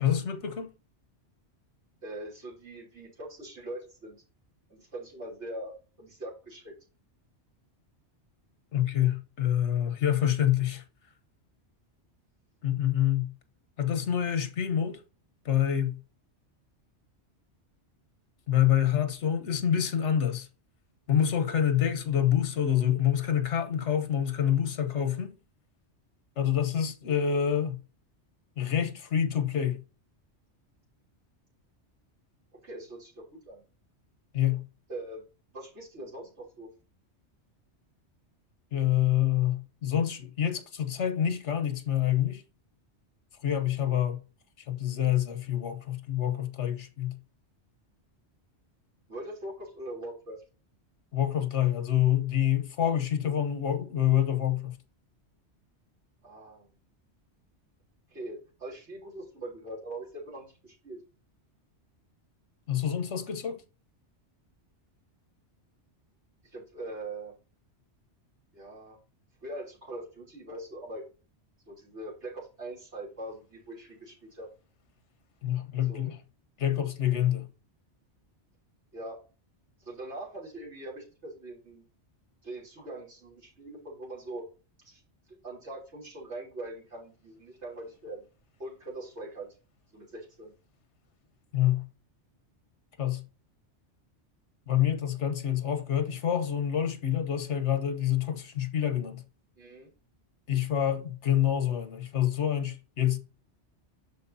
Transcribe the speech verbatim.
Hast du es mitbekommen? Äh, so die, wie toxisch die Leute sind. Und das fand ich immer sehr, fand ich sehr abgeschreckt. Okay, äh, ja, verständlich. Mm -mm. mm. Hat das neue Spielmode bei, bei, bei Hearthstone ist ein bisschen anders. Man muss auch keine Decks oder Booster oder so, man muss keine Karten kaufen, man muss keine Booster kaufen. Also das ist äh, recht free to play. Okay, das hört sich doch gut an. Ja. Äh, was spielst du denn sonst noch so? Äh, sonst jetzt zurzeit nicht gar nichts mehr eigentlich. Früher habe ich aber, ich habe sehr, sehr viel Warcraft, Warcraft drei gespielt. World of Warcraft oder Warcraft? Warcraft drei, also die Vorgeschichte von War, äh, World of Warcraft. Ah, okay. Habe ich viel Gutes drüber gehört, aber habe ich selber noch nicht gespielt. Hast du sonst was gezockt? Ich habe, äh, ja, früher als Call of Duty, weißt du, aber so diese Black Ops eins Zeit war so die, wo ich viel gespielt habe. Ja, Black, so, Black Ops Legende. Ja, so danach hatte ich irgendwie, habe ich nicht mehr so den, den Zugang zu einem Spiel gefunden, wo man so am Tag fünf Stunden reingrinden kann, die nicht langweilig werden. Und Counter-Strike hat, so mit sechzehn. Ja, krass. Bei mir hat das Ganze jetzt aufgehört. Ich war auch so ein LoL-Spieler, du hast ja gerade diese toxischen Spieler genannt. Mhm. Ich war genauso einer. Ich war so ein, Sch- jetzt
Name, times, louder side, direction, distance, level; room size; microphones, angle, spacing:
voice 1, 0.0-0.7 8.7-10.8 12.6-13.3 13.8-15.0 15.4-16.0 18.5-20.5 21.1-25.4 26.4-27.8 28.6-29.8 34.3-34.6 38.7-42.4 43.4-44.2 44.7-47.2 51.1-54.8 62.7-63.6 75.4-76.2 76.6-77.5 91.5-91.9 93.0-93.2 94.7-99.2 100.5-103.2, left 10 dB, 80° left, 1.4 m, -27 dB
voice 2, 2.0-4.2 4.7-6.7 32.6-33.6 34.9-35.2 35.5-36.7 49.1-50.4 56.2-56.7 58.1-61.0 66.4-67.3 68.5-69.0 69.4-71.0 71.7-74.5 75.9-76.1 78.9-79.2 79.8-81.8 82.4-84.5 84.9-85.0 85.4-88.2 88.6-89.5 89.9-90.5 99.6-99.9, right 1 dB, 75° right, 3.5 m, -42 dB
12.5 x 4.4 x 2.7 m
omnidirectional pair, 1.2 m